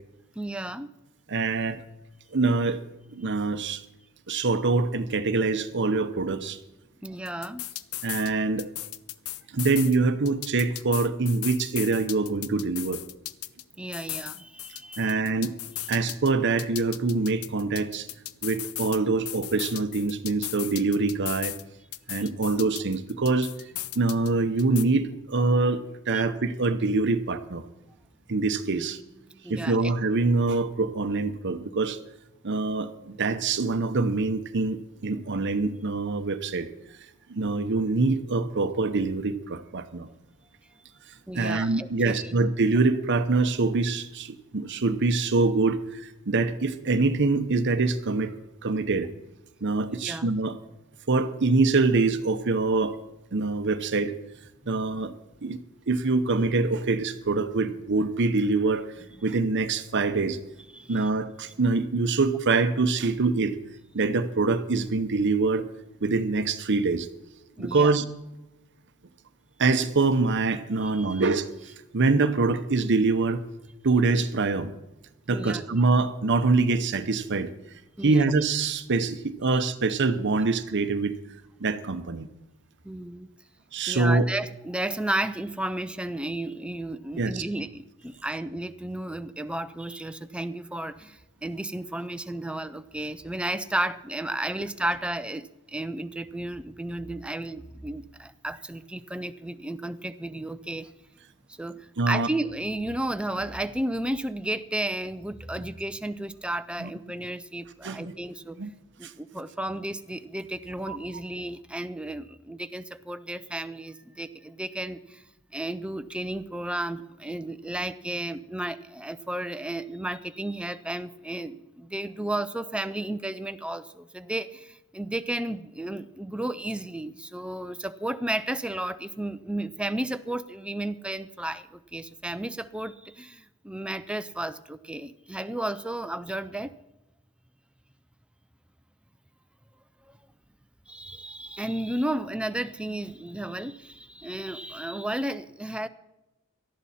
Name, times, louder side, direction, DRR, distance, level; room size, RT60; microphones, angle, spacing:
voice 1, 0.4-0.9 7.0-7.6 13.8-15.2 22.2-22.3 26.1-26.2 28.8-28.9 29.3-29.9 41.3-42.4 50.0-50.3 60.7-61.1 67.6-68.0 70.8-71.3 75.3-75.8 78.0-78.3 79.5-79.6 82.8-83.3 83.9-100.9 101.5-108.6 109.0-115.2 115.5-136.7 140.9-145.9, right 1 dB, 5° right, 11 dB, 0.5 m, -33 dB
voice 2, 1.3-1.8 2.3-2.8 3.1-3.8 4.3-6.6 8.0-8.7 9.5-13.0 15.0-15.6 15.9-18.1 18.4-21.6 22.1-23.5 24.0-25.8 26.1-27.6 28.3-29.0 29.5-32.0 32.4-36.7 37.3-40.1 41.3-48.3 48.6-49.1 49.6-50.6 51.1-53.0 53.3-54.1 54.7-55.1 55.4-55.6 55.9-58.9 59.2-60.4 60.9-63.6 63.9-65.7 66.0-67.1 67.6-68.1 69.6-73.4 73.8-74.7 75.3-77.5 78.0-81.1 81.6-82.3 83.7-84.2 87.2-87.4 102.0-102.3 106.8-106.9 107.8-108.1 108.6-108.7 109.0-109.1 110.9-111.0, right 3 dB, 55° right, 11 dB, 0.8 m, -25 dB
sound 1, 7.3-8.3 8.6-10.0 10.3-13.6 13.9-16.3 16.6-19.0 19.3-21.6 21.9-24.3 24.6-24.8, left 14 dB, 80° left, 0.7 m, -36 dB
18.0 x 13.0 x 4.2 m, 0.96 s
head